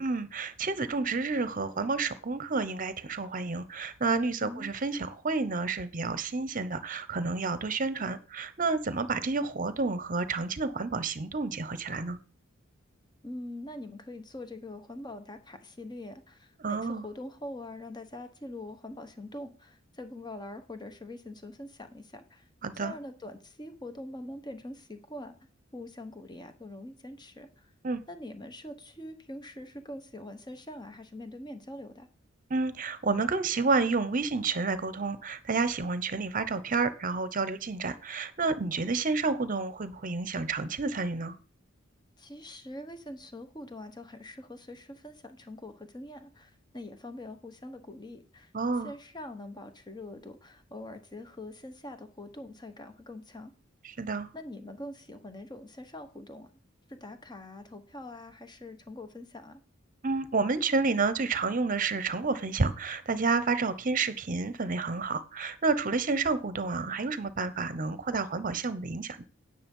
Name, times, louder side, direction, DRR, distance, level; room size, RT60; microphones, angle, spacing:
voice 1, 0.0-12.2 16.6-17.0 22.6-22.9 27.8-28.0 32.5-41.4 48.5-48.9 53.8-54.3 60.0-69.2, right 4 dB, 40° right, 13 dB, 0.8 m, -30 dB
voice 2, 13.2-22.5 22.7-25.3 25.7-27.7 28.1-32.1 42.2-48.5 48.8-53.5 54.3-56.5 56.9-59.6, left 1 dB, 20° left, 8 dB, 1.1 m, -43 dB
9.8 x 6.5 x 5.4 m, 0.37 s
head